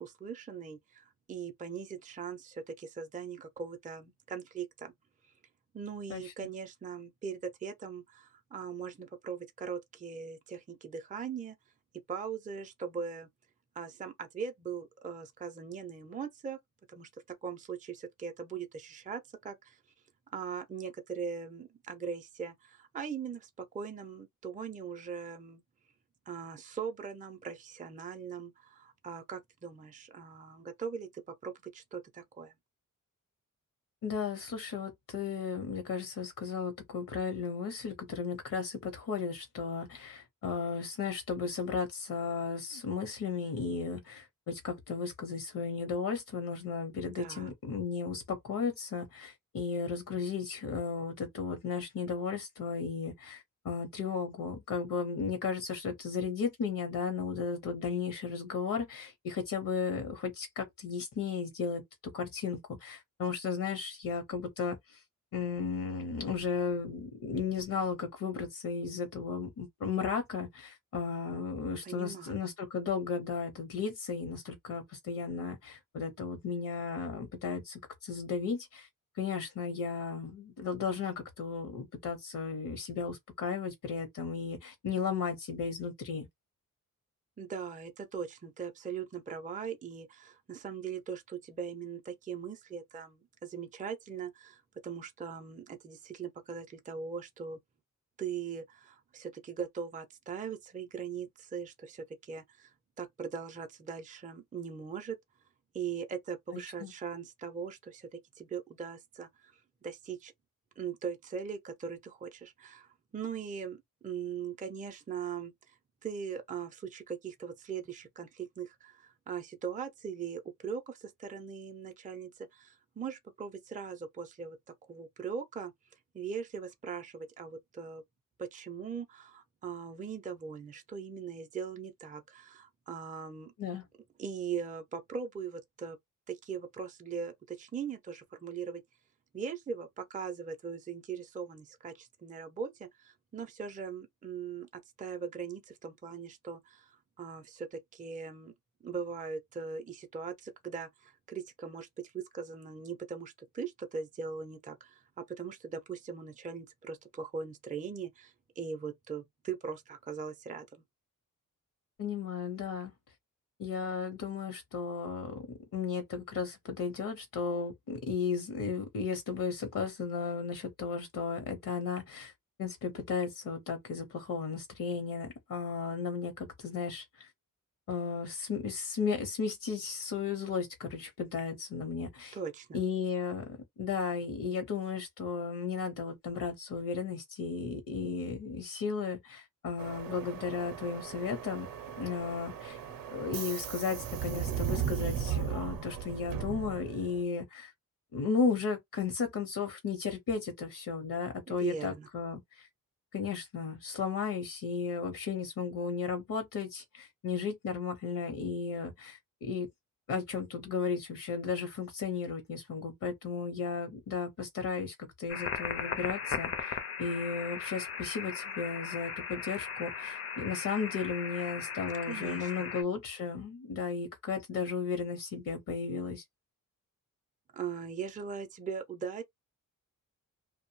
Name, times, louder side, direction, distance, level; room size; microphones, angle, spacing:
voice 1, 0.0-4.9 5.7-11.6 12.1-13.3 13.8-16.6 16.9-17.1 17.4-19.8 20.3-23.5 23.7-25.6 26.3-31.1 31.4-32.5 47.1-47.5 71.8-72.3 87.4-97.6 98.2-105.2 105.7-109.5 109.8-110.3 110.8-113.8 114.0-115.7 116.0-124.6 124.9-125.7 126.1-128.0 128.4-133.5 134.2-136.0 136.3-138.8 139.3-144.7 145.0-148.5 148.8-160.6 182.3-182.8 201.5-202.1 222.0-222.5 227.5-229.2, right 6 dB, 25° right, 0.4 m, -40 dB
voice 2, 34.0-61.8 62.1-65.0 65.3-78.9 79.2-86.3 106.5-106.9 133.6-133.8 162.0-162.9 163.6-165.5 165.7-172.3 172.6-177.3 177.9-182.4 182.7-191.7 192.0-192.8 193.1-197.7 198.1-202.7 203.1-209.7 210.1-226.2, left 5 dB, 75° left, 0.8 m, -35 dB
Subway metro underground, 189.8-197.2, right 9 dB, 80° right, 0.5 m, -37 dB
sound 1, 215.3-222.8, left 6 dB, 45° left, 0.4 m, -38 dB
2.6 x 2.0 x 3.0 m
wide cardioid pair, 155°, 34 cm